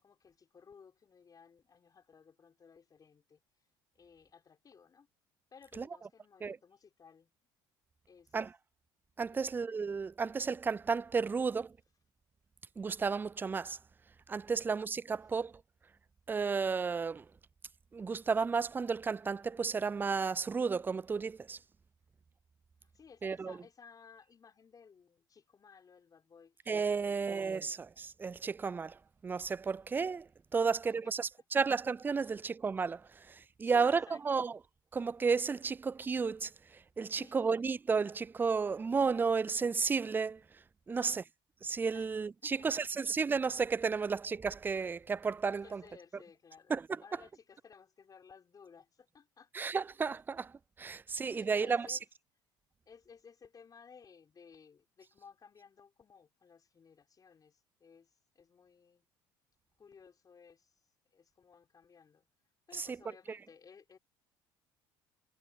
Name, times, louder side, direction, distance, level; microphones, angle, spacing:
voice 1, 0.0-3.7 3.9-5.1 5.5-7.3 8.1-8.4 9.3-9.5 22.8-27.4 30.6-30.8 31.0-31.1 32.2-32.4 33.6-34.2 37.1-37.5 40.9-41.0 41.9-42.1 42.4-42.7 45.6-46.7 47.0-49.5 51.0-52.0 52.9-59.1 59.8-60.8 61.1-62.3 62.7-64.0, left 6 dB, 35° left, 5.1 m, -58 dB
voice 2, 9.2-11.8 12.8-13.8 14.3-15.5 16.3-17.3 17.9-21.6 23.2-23.5 26.7-34.5 34.9-40.4 40.9-41.2 41.6-45.8 46.7-46.8 49.5-52.0 62.8-62.9, right 5 dB, 20° right, 0.3 m, -33 dB
hypercardioid pair, 75°, 11 cm